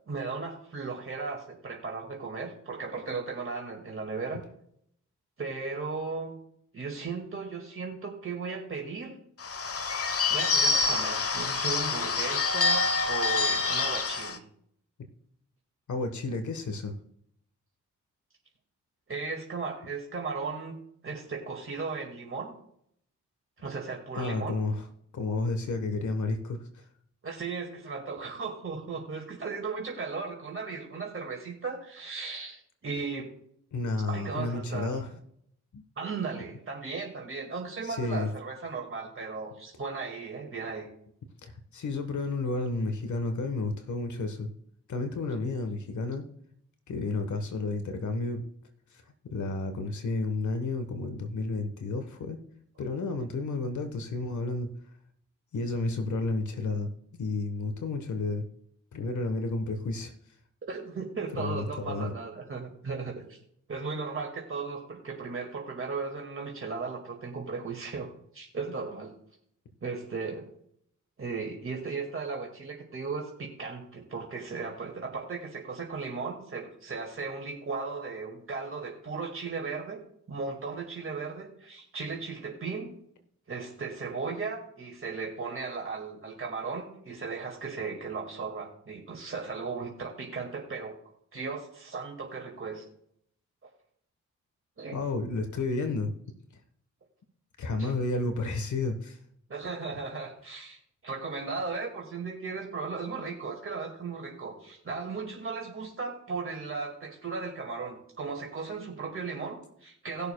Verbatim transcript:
Me da una flojera hace- preparar de comer, porque aparte no tengo nada en, en la nevera, pero yo siento, yo siento que voy a pedir, voy a pedir de comer. No sé si una hamburguesa o un aguachile. Agua chile, ¿qué es eso? Es, cama- es camarón este cocido en limón, o sea, sea el puro Ah, limón. como, como vos decías que querías mariscos. Sí, es que se me antojó. Es que está haciendo mucho calor, con una, bir- una cervecita y, ay, Una, no, una hasta, michelada. ándale, también, también. Aunque soy más de la Sí, cerveza normal, pero es buena ahí, ¿eh? Bien ahí. sí, yo probé en un lugar mexicano acá y me gustó mucho eso. También tuve una amiga mexicana que vino acá solo de intercambio. La conocí un año, como en dos mil veintidós fue. Pero nada, mantuvimos el contacto, seguimos hablando. Y ella me hizo probar la michelada. Y me gustó mucho. Le... Primero la miré con prejuicio, No, pero no estaba pasa buena. nada. Es muy normal que todos los pr- que primer, por primera vez en una michelada la traten con prejuicio. Es normal. Este, eh, y este, y esta del aguachile que te digo es picante, porque se, apa- aparte de que se cose con limón, se, se hace un licuado de un caldo de puro chile verde, un montón de chile verde, chile chiltepín, este, cebolla, y se le pone al, al, al camarón y se dejas que se, que lo absorba. Y pues se hace algo ultra picante, pero Dios santo, qué rico es. Oh, lo estoy viendo. Jamás veía algo parecido. Recomendado, ¿eh? Por si un día quieres probarlo. Es muy rico, es que la verdad es que es muy rico. A muchos no les gusta por el- la textura del camarón. Como se cose en su propio limón, queda un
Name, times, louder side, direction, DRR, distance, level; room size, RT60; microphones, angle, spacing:
voice 1, 0.1-4.4 5.4-6.4 6.7-9.2 10.2-14.4 19.1-20.8 21.0-22.6 23.6-24.6 27.2-33.3 34.1-34.9 36.0-40.9 60.7-63.4 63.7-69.1 69.8-70.5 71.2-80.0 80.3-82.9 83.5-91.0 91.3-92.8 94.8-95.0 97.8-97.9 99.5-110.3, right 4 dB, 40° right, 0 dB, 2.0 m, -36 dB
Bird / Bell, 9.4-14.4, left 4 dB, 50° left, 1.0 m, -27 dB
voice 2, 15.9-16.9 24.1-24.8 25.1-26.8 33.7-35.1 35.7-35.8 37.8-38.3 41.4-44.5 44.9-46.3 46.9-48.4 48.9-52.4 52.8-54.7 55.5-58.4 58.9-60.1 61.3-62.1 94.9-96.1 97.6-99.2, left 3 dB, 70° left, 6 dB, 1.2 m, -31 dB
19.0 x 6.7 x 2.3 m, 0.70 s
cardioid pair, 70°, 31 cm